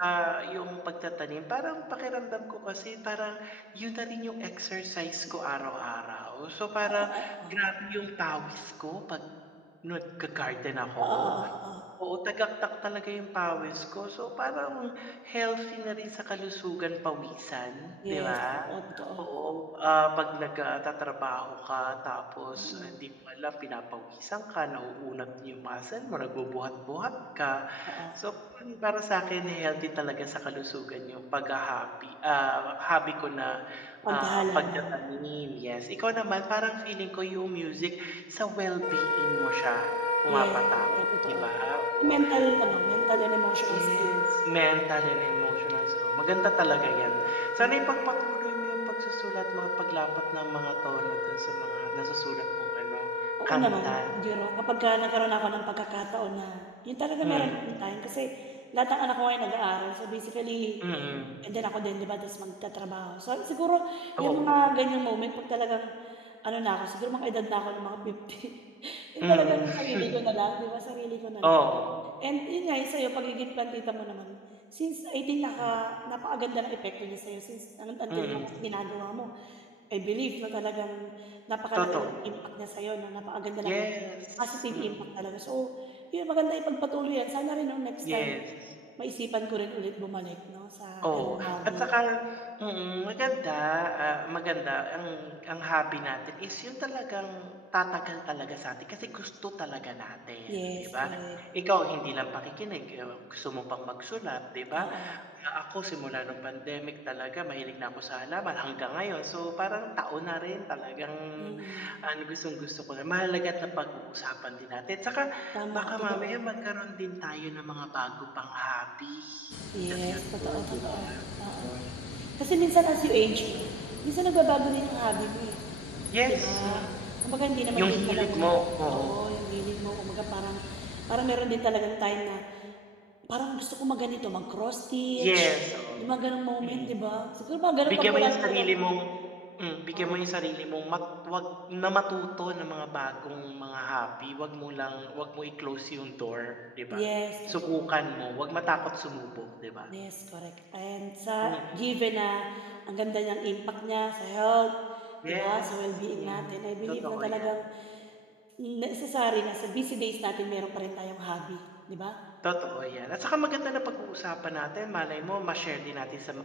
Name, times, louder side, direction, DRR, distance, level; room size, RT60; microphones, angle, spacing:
voice 1, 0.0-9.2 9.8-11.3 12.0-34.6 34.9-39.9 40.2-40.9 41.3-42.8 43.7-54.1 57.2-57.6 60.8-61.4 64.2-64.5 69.2-70.1 71.4-72.0 75.6-75.7 78.1-78.6 81.7-82.4 83.6-85.0 88.0-88.7 91.0-121.9 126.1-127.0 127.7-129.1 135.2-136.1 136.6-136.9 137.9-139.1 139.6-147.1 147.5-149.9 151.4-151.6 155.2-155.7 156.1-156.5 156.9-157.5 162.4-166.4, right 2 dB, 10° right, 3 dB, 1.4 m, -33 dB
voice 2, 6.8-7.5 11.0-11.8 18.0-18.4 18.7-19.3 22.6-23.0 27.9-28.2 34.0-34.8 40.3-40.6 40.9-41.5 42.0-44.1 44.5-44.6 47.6-47.7 53.4-60.8 61.4-68.5 68.8-71.5 72.2-74.4 74.7-83.8 84.4-88.3 89.0-91.9 100.5-101.4 104.8-105.1 111.4-111.9 115.5-116.4 119.7-121.1 121.4-125.6 126.3-128.4 128.9-132.8 133.3-135.5 136.0-138.9 139.9-140.3 146.9-147.9 149.9-158.1 158.6-161.6 161.9-162.2, right 4 dB, 30° right, 4 dB, 0.8 m, -31 dB
Wind instrument woodwind instrument, 38.8-55.4, left 2 dB, 40° left, 3.4 m, -30 dB
sound 1, 119.5-131.4, left 4 dB, 85° left, 1.5 m, -39 dB
14.5 x 14.0 x 5.6 m, 2.4 s
cardioid pair, 90°, 20 cm